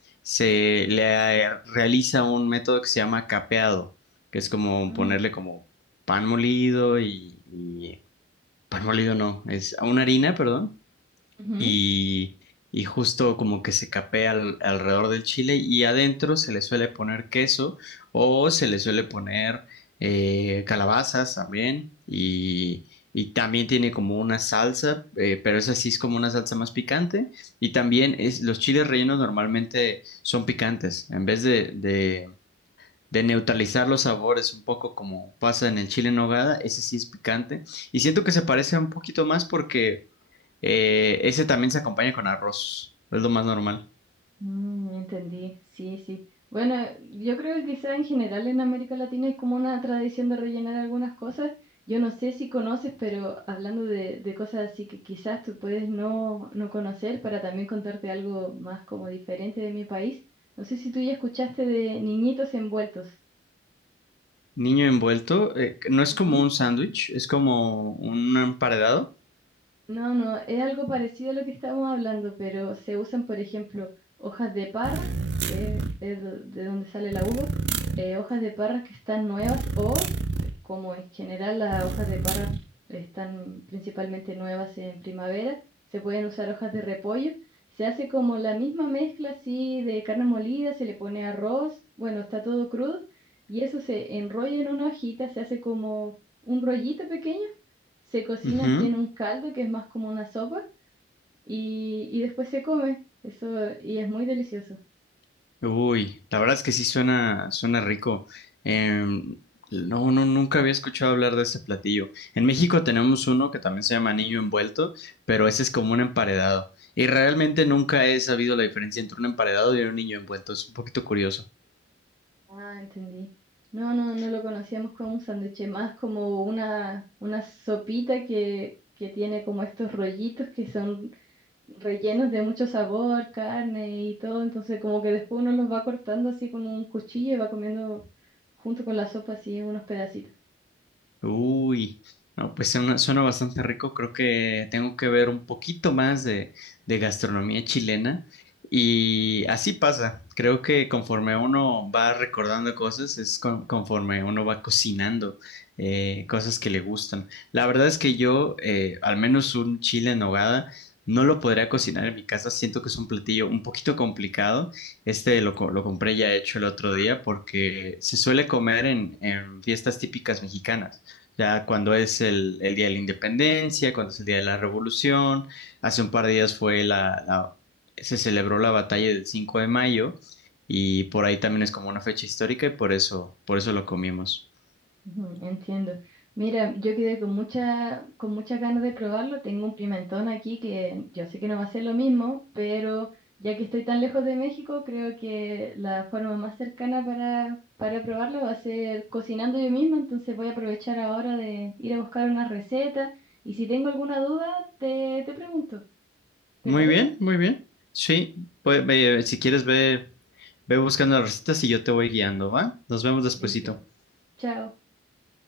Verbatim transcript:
se le realiza un método que se llama capeado, que es como Mm, ponerle como pan molido y, y- pan molido no, es una harina, perdón, ujú. y, y justo como que se capea al- alrededor del chile y adentro se le suele poner queso o se le suele poner eh, calabazas también y, y también tiene como una salsa, eh, pero esa sí es como una salsa más picante y también es, los chiles rellenos normalmente son picantes, en vez de, de de neutralizar los sabores, un poco como pasa en el chile en nogada, ese sí es picante. Y siento que se parece un poquito más porque eh, ese también se acompaña con arroz, es lo más normal. Mm, entendí, sí, sí. Bueno, yo creo que quizá en general en América Latina hay como una tradición de rellenar algunas cosas. Yo no sé si conoces, pero hablando de, de cosas así que quizás tú puedes no, no conocer, para también contarte algo más como diferente de mi país. No sé si tú ya escuchaste de niñitos envueltos. Niño envuelto, eh, no es como Ujú. un sándwich, es como un emparedado. No, no, es algo parecido a lo que estamos hablando, pero se usan, por ejemplo, hojas de parra, que es de de donde sale la uva, eh, hojas de parra que están nuevas o, como en general las hojas de parra están principalmente nuevas en primavera, se pueden usar hojas de repollo. Se hace como la misma mezcla así de carne molida, se le pone arroz, bueno, está todo crudo, y eso se enrolla en una hojita, se hace como un rollito pequeño, se cocina así en Ujú. un caldo que es más como una sopa y, y después se come. Eso, y es muy delicioso. Uy, la verdad es que sí suena, suena rico. Em, no, no, nunca había escuchado hablar de ese platillo. En México tenemos uno que también se llama niño envuelto, pero ese es como un emparedado. Y realmente nunca he sabido la diferencia entre un emparedado y un niño envuelto. Es un poquito curioso. Ah, entendí. No, no, no lo conocíamos como un sándwich, más como una, una sopita que, que tiene como estos rollitos que son rellenos de mucho sabor, carne y todo, entonces como que después uno los va cortando así con un cuchillo y va comiendo junto con la sopa así unos pedacitos. Uy, no, pues suena, suena bastante rico. Creo que tengo que ver un poquito más de, de gastronomía chilena. Y así pasa. Creo que conforme uno va recordando cosas, es con- conforme uno va cocinando eh, cosas que le gustan. La verdad es que yo, eh, al menos un chile en nogada, no lo podría cocinar en mi casa. Siento que es un platillo un poquito complicado. Este lo, co- lo compré ya hecho el otro día porque se suele comer en en fiestas típicas mexicanas. Ya cuando es el, el Día de la Independencia, cuando es el Día de la Revolución, hace un par de días fue la, la- se celebró la batalla del cinco de mayo y por ahí también es como una fecha histórica y por eso, por eso lo comimos. Ujú, entiendo. Mira, yo quedé con mucha, con muchas ganas de probarlo. Tengo un pimentón aquí que yo sé que no va a ser lo mismo, pero ya que estoy tan lejos de México, creo que la forma más cercana para, para probarlo va a ser cocinando yo misma. Entonces voy a aprovechar ahora de ir a buscar una receta. Y si tengo alguna duda, te, te pregunto. ¿Te Muy parece? bien, muy bien. Sí, pues, ve- si quieres ve, ve buscando las recetas y yo te voy guiando, ¿va? Nos vemos Listo. despuesito. Chao.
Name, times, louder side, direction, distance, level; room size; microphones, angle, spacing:
voice 1, 0.3-3.9 4.3-5.6 6.1-7.9 8.7-10.7 11.6-12.3 12.7-22.8 23.1-27.3 27.6-32.3 33.1-40.0 40.6-42.9 43.1-43.8 64.6-69.1 98.4-98.9 105.6-109.3 109.7-116.6 117.0-121.4 141.2-141.9 142.4-148.2 148.7-177.5 178.0-180.1 180.7-184.4 206.6-207.6 207.9-210.0 210.7-213.7, left 3 dB, 65° left, 0.8 m, -24 dB
voice 2, 4.8-5.2 11.4-11.8 44.4-46.2 46.5-51.5 51.9-60.2 60.6-63.1 66.3-66.4 69.9-73.9 74.2-75.1 75.5-77.5 78.0-80.1 80.7-82.5 82.9-85.6 85.9-87.3 87.8-93.0 93.5-96.1 96.5-97.5 98.1-100.6 101.5-103.0 103.2-104.8 122.5-123.3 123.7-128.7 129.0-131.1 131.7-138.0 138.6-140.3 185.0-193.1 193.4-203.1 203.4-205.8 206.6-207.0 213.4-213.8 214.4-214.7, right 1 dB, 20° right, 1.1 m, -29 dB
sound 1, 74.8-76.0 77.1-78.0 79.4-80.6 81.7-82.6, right 4 dB, 70° right, 0.6 m, -28 dB
6.5 x 6.0 x 3.2 m
head